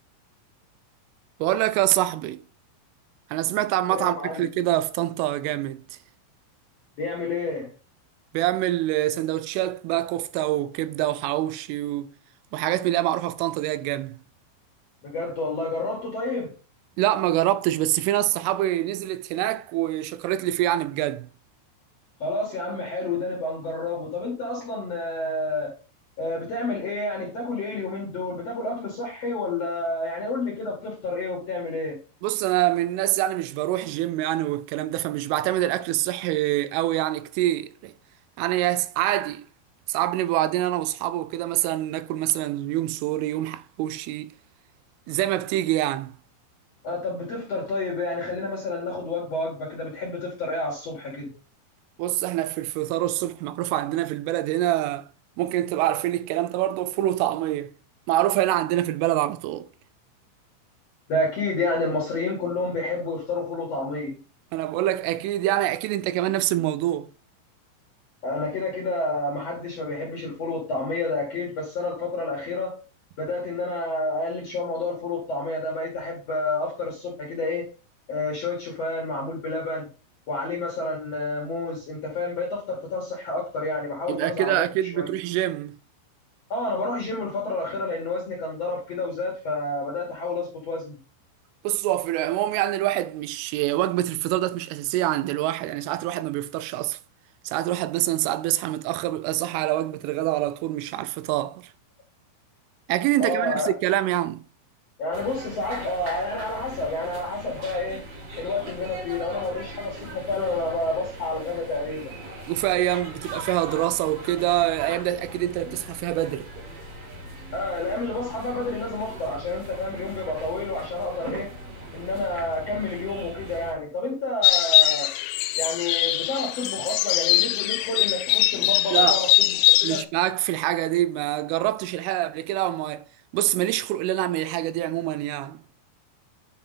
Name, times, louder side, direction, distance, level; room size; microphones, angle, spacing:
voice 1, 1.4-2.4 3.3-5.9 8.3-12.1 12.5-14.2 17.0-21.3 32.2-37.9 38.4-39.4 39.9-44.4 45.1-46.1 52.0-55.1 55.4-57.7 58.1-59.7 64.5-67.1 84.1-85.7 91.6-97.0 97.4-101.7 102.9-104.4 112.5-116.5 128.9-129.2 129.8-133.1 133.3-135.6, right 14 dB, 85° right, 3.2 m, -25 dB
voice 2, 3.9-4.4 7.0-7.7 15.0-16.5 22.2-25.7 26.2-32.0 46.8-51.3 61.1-64.2 68.2-72.8 73.2-77.6 78.1-79.8 80.3-84.6 84.9-85.1 86.5-90.9 103.2-103.8 105.0-108.0 108.4-112.2 117.5-121.5 121.9-125.1 125.6-130.0, left 2 dB, 55° left, 1.8 m, -29 dB
sound 1, 105.1-123.7, right 1 dB, 45° right, 1.8 m, -39 dB
sound 2, 124.4-130.0, left 18 dB, 90° left, 3.1 m, -21 dB
9.8 x 4.4 x 4.1 m
omnidirectional pair, 5.6 m